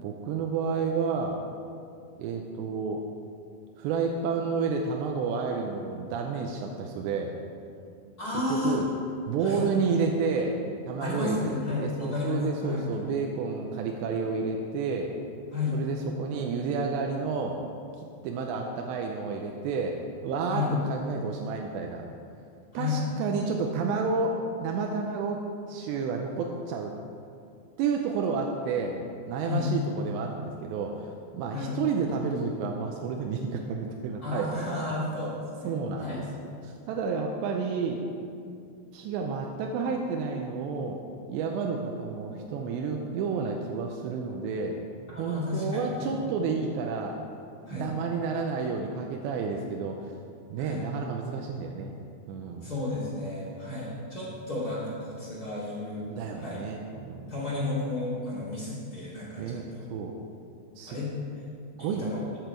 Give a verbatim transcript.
僕の場合は、えっと、フライパンの上で卵をあえるのを断念しちゃった人で、結局、ボウルに入れて、卵を入れて、それでそうそう、ベーコンカリカリを入れて、それでそこに茹で上がりの、切ってまだあったかいのを入れて、わーっと考えておしまいみたいな。確かにちょっと卵、生卵臭は残っちゃうっていうところはあって、悩ましいところではあるんですけど、まあ一人で食べるときは、まあそれでもいいかなみたいな。はい。そうなんです。ただやっぱり、火が全く入ってないのを嫌がる人もいるような気はするので、本当はちょっとでいいから、ダマにならないようにかけたいですけど、ね、なかなか難しいんだよね。うん、そうですね。はい。ちょっとなんかコツがいる。だよね。はい、たまに僕もあのミスって、なんかちょっと。そう。あれこういったの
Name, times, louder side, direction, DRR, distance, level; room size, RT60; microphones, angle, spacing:
voice 1, 0.0-1.4 2.2-3.0 3.8-7.3 8.5-8.9 9.3-10.6 10.9-11.5 11.8-15.1 15.7-17.6 18.0-20.0 20.2-22.0 22.7-25.4 25.7-26.9 27.8-29.0 29.3-34.9 35.6-36.1 36.6-38.0 38.9-41.0 41.3-44.8 45.2-47.2 47.7-50.1 50.5-52.0 52.3-52.7 53.4-53.6 56.1-57.2 59.4-60.2 60.8-61.0 61.8-62.1, right 5 dB, 85° right, 1 dB, 2.9 m, -30 dB
voice 2, 8.2-8.8 9.4-9.6 11.0-12.8 15.5-15.8 20.5-20.7 22.7-23.0 29.4-29.7 31.5-31.7 34.2-36.2 45.1-46.1 46.4-46.5 47.7-47.9 50.6-50.8 52.6-56.1 56.3-56.6 57.3-59.8 60.9-61.5 61.8-62.3, left 3 dB, 30° left, -7 dB, 1.8 m, -32 dB
13.0 x 8.1 x 4.5 m, 2.4 s
omnidirectional pair, 5.0 m